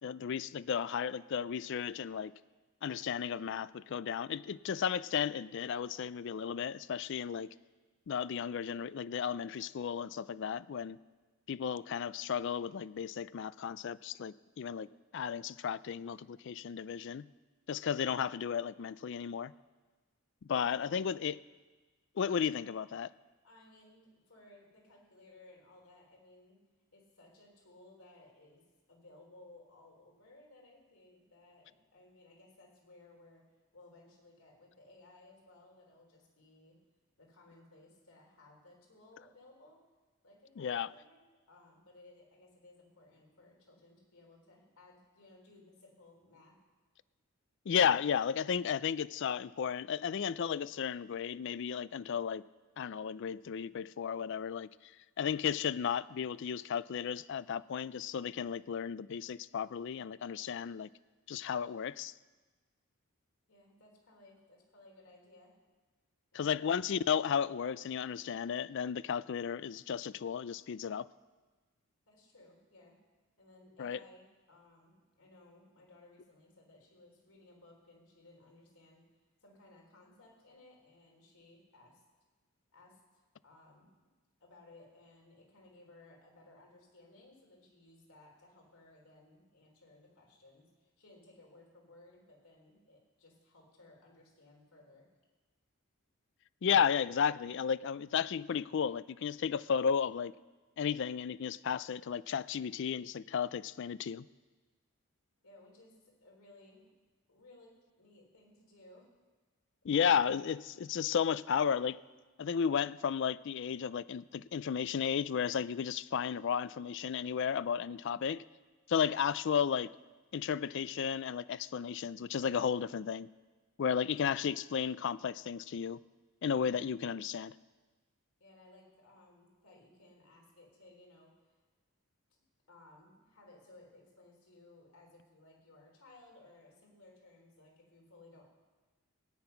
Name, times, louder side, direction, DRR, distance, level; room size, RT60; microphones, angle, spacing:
voice 1, 0.0-2.3 2.8-7.5 8.1-11.0 11.5-17.3 17.7-19.5 20.5-21.4 22.2-23.1 40.6-40.9 47.7-52.4 52.8-54.7 55.2-60.9 61.3-62.1 66.3-71.1 73.8-74.0 96.6-100.3 100.8-104.3 109.8-112.0 112.4-118.4 118.9-119.9 120.3-123.3 123.8-126.0 126.4-127.5, left 7 dB, 55° left, 18 dB, 0.3 m, -34 dB
voice 2, 20.8-21.3 23.4-26.6 26.9-28.6 28.9-33.4 33.7-36.8 37.2-39.8 40.2-46.6 63.5-65.5 66.3-66.7 72.1-73.0 73.4-79.1 79.4-82.0 82.7-83.9 84.4-95.1 105.4-106.9 107.3-109.1 109.9-110.2 128.4-131.6 132.3-138.4, left 2 dB, 75° left, -1 dB, 3.9 m, -60 dB
16.0 x 9.8 x 5.8 m, 1.3 s
head